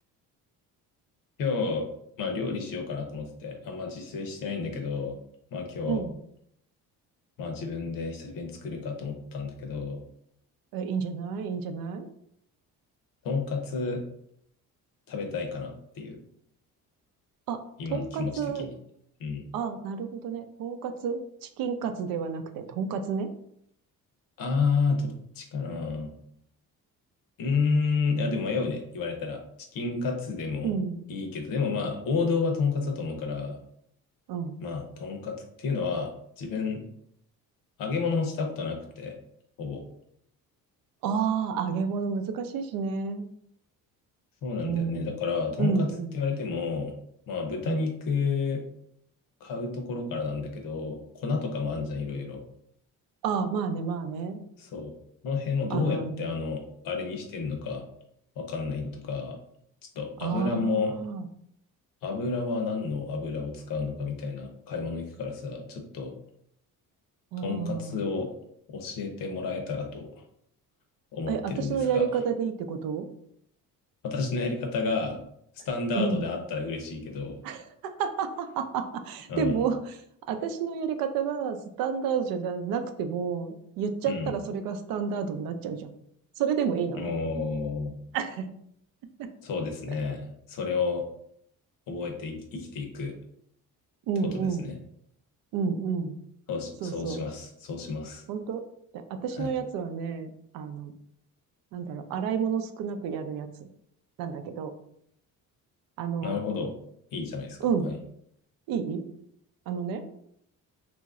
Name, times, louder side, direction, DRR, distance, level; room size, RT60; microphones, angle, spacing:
voice 1, 1.4-1.9 2.2-5.2 5.5-6.0 7.4-10.0 13.2-14.0 15.1-16.2 17.8-18.7 19.2-19.5 24.4-26.1 27.4-30.7 31.1-33.6 34.6-36.1 36.4-36.8 37.8-39.2 39.6-39.8 44.4-45.9 46.1-46.9 47.3-48.6 49.4-52.4 54.6-54.9 55.2-57.8 58.4-59.4 59.9-60.9 62.0-66.1 67.4-68.3 68.7-70.2 71.1-72.1 74.0-75.2 75.7-77.4 79.3-79.6 84.1-84.3 86.9-88.0 89.4-91.0 91.9-93.1 94.2-94.8 96.5-98.2 99.3-99.5 106.2-106.7 107.1-107.6 107.8-108.0, left 4 dB, 65° left, 3 dB, 0.8 m, -31 dB
voice 2, 10.7-12.1 17.5-17.6 17.9-18.7 19.5-23.3 30.6-31.0 34.3-34.5 41.0-43.3 44.6-45.1 45.6-46.1 47.6-47.9 53.2-54.4 55.7-56.4 60.2-61.2 67.3-68.0 71.3-73.1 75.9-76.2 77.4-79.8 80.3-85.9 86.4-87.1 88.1-88.5 89.2-89.3 94.1-94.7 95.5-96.2 96.8-97.2 98.3-98.6 98.9-100.9 101.7-103.7 104.2-104.7 106.0-106.4 107.6-107.9 108.7-109.1 109.7-110.0, right 6 dB, 70° right, 8 dB, 0.5 m, -30 dB
3.0 x 2.5 x 2.4 m, 0.71 s
cardioid pair, 105°, 36 cm